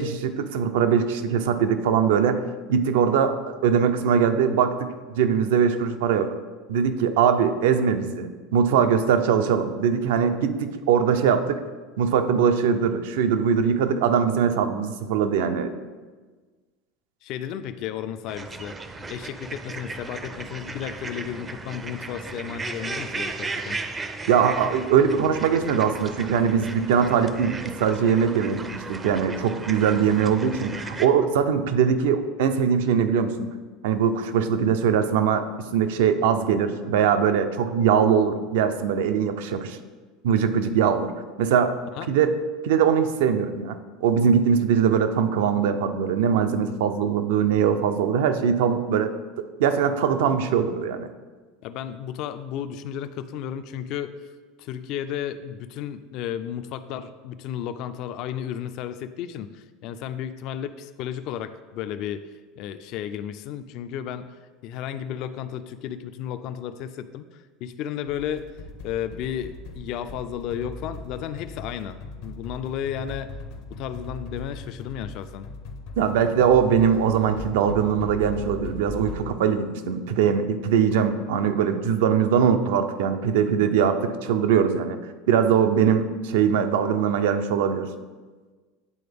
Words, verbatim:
kişilik, sıfır para beş kişilik hesap yedik falan böyle. Gittik orada ödeme kısmına geldi. Baktık cebimizde beş kuruş para yok. Dedik ki abi ezme bizi. Mutfağa göster çalışalım. Dedik hani gittik orada şey yaptık. Mutfakta bulaşığıdır, şuydur, buydur yıkadık. Adam bizim hesabımızı sıfırladı yani. Şey dedim peki oranın sahibi size. Eşeklik etmesiniz, sebat etmesiniz, bir dakika bile gözünü tutmam bu mutfağı size emanet edelim. Ya öyle bir konuşma geçmedi aslında çünkü hani biz dükkana talip değil, sadece yemek yemek istedik yani çok güzel bir yemeği olduğu için. O zaten pidedeki en sevdiğim şey ne biliyor musun? Hani bu kuşbaşılı pide söylersin ama üstündeki şey az gelir veya böyle çok yağlı olur, yersin böyle elin yapış yapış, vıcık vıcık yağ olur. Mesela pide, pide de onu hiç sevmiyorum ya. O bizim gittiğimiz pideci de böyle tam kıvamında yapar böyle. Ne malzemesi fazla olmadığı, ne yağı fazla oldu. Her şeyi tam böyle gerçekten tadı tam bir şey olurdu yani. Ya ben bu ta, bu düşüncene katılmıyorum çünkü Türkiye'de bütün e, mutfaklar, bütün lokantalar aynı ürünü servis ettiği için yani sen büyük ihtimalle psikolojik olarak böyle bir e, şeye girmişsin. Çünkü ben herhangi bir lokantada, Türkiye'deki bütün lokantaları test ettim. Hiçbirinde böyle e, bir yağ fazlalığı yok falan. Zaten hepsi aynı. Bundan dolayı yani bu tarzdan demeye şaşırdım yani şahsen. Ya belki de o benim o zamanki dalgınlığıma da gelmiş olabilir. Biraz uyku kafayla gitmiştim. Pide yemek, pide yiyeceğim. Hani böyle cüzdanı müzdanı unuttuk artık yani. Pide pide diye artık çıldırıyoruz yani. Biraz da o benim şeyime, dalgınlığıma gelmiş olabilir.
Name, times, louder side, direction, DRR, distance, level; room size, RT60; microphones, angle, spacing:
voice 1, 0.0-2.4 2.7-3.4 3.6-6.3 6.7-11.6 12.0-15.7 24.3-33.5 33.8-35.5 35.7-39.8 40.2-41.1 41.4-41.7 42.1-42.4 42.6-51.1 76.0-85.0 85.3-87.9, right 7 dB, 80° right, 9 dB, 0.5 m, -21 dB
voice 2, 17.2-18.8 19.1-23.8 42.0-42.1 51.6-54.1 54.6-62.2 62.6-68.5 68.8-73.4 73.7-75.5, left 9 dB, 55° left, 10 dB, 0.3 m, -33 dB
sound 1, 18.3-31.1, right 3 dB, 20° right, 0.4 m, -36 dB
sound 2, 68.1-79.2, left 3 dB, 70° left, 0.7 m, -39 dB
8.4 x 3.8 x 3.4 m, 1.3 s
supercardioid pair, 135°, 0 cm